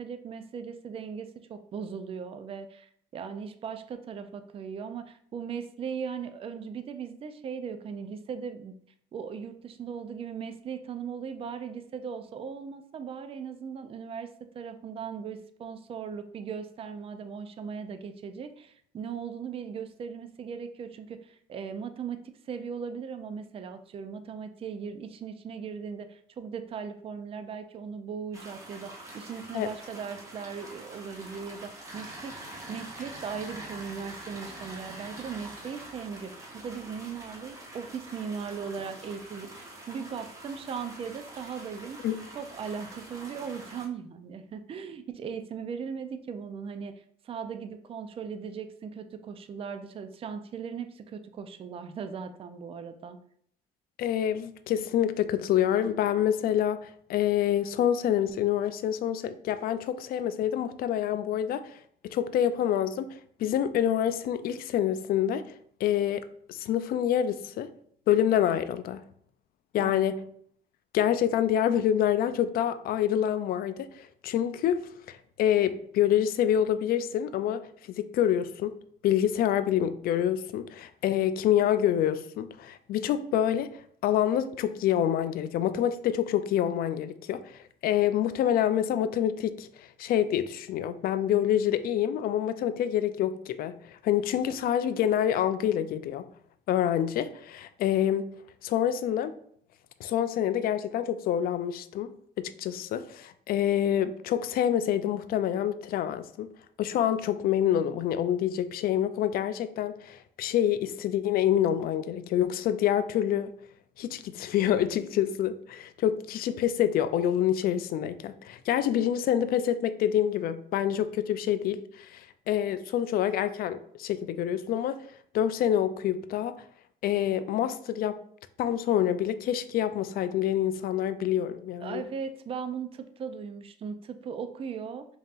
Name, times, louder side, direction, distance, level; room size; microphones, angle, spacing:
voice 1, 0.0-8.8 9.1-22.2 22.4-32.4 32.7-42.0 42.3-53.2 69.8-70.0 131.8-135.1, right 6 dB, 35° right, 0.4 m, -38 dB
sound 1, 28.3-43.9, right 1 dB, 20° right, 0.9 m, -45 dB
voice 2, 54.0-61.8 62.0-63.1 63.4-65.4 65.8-67.7 68.1-69.0 69.7-70.2 70.9-78.8 79.0-83.7 84.0-93.8 94.0-96.3 96.7-98.3 98.6-99.3 100.0-102.1 102.4-106.5 106.8-113.5 114.0-125.0 125.3-126.6 127.0-128.2 128.6-132.0, left 10 dB, 60° left, 0.4 m, -27 dB
5.4 x 2.8 x 2.4 m
cardioid pair, 110°, 17 cm